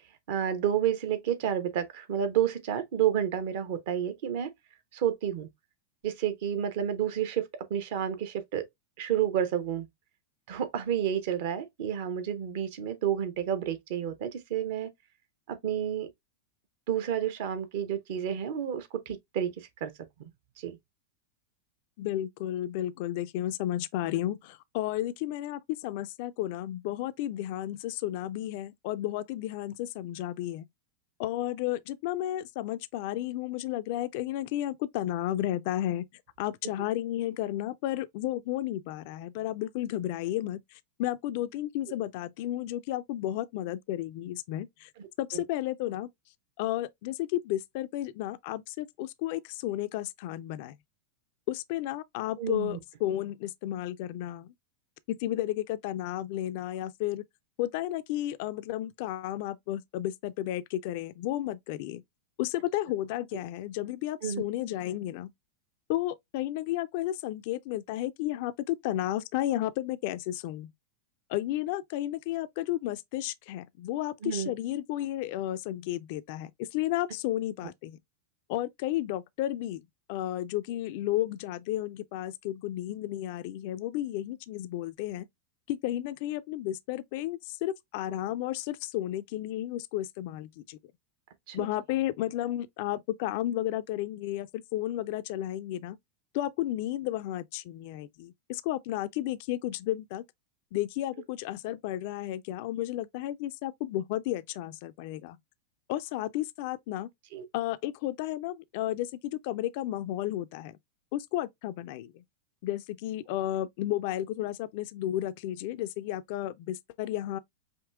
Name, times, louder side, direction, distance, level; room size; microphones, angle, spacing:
voice 1, 0.3-4.5 4.9-5.5 6.0-8.6 9.0-9.9 10.5-14.9 15.5-16.1 16.9-19.9 20.6-20.8 45.0-45.1 45.3-45.4 52.4-52.8 64.2-64.4 74.2-74.5 91.5-91.6 107.3-107.4, right 9 dB, 50° right, 0.7 m, -30 dB
voice 2, 22.0-30.7 31.2-36.0 36.4-44.9 45.2-46.1 46.6-50.8 51.5-54.5 55.1-57.3 57.6-62.0 62.4-65.3 65.9-70.7 71.3-78.0 78.5-85.3 85.7-90.8 91.5-96.0 96.3-100.2 100.7-105.4 105.9-107.1 107.5-110.8 111.1-112.2 112.6-117.4, left 14 dB, 50° left, 0.3 m, -33 dB
5.1 x 2.7 x 2.3 m
figure-of-eight pair, 90°, 0 cm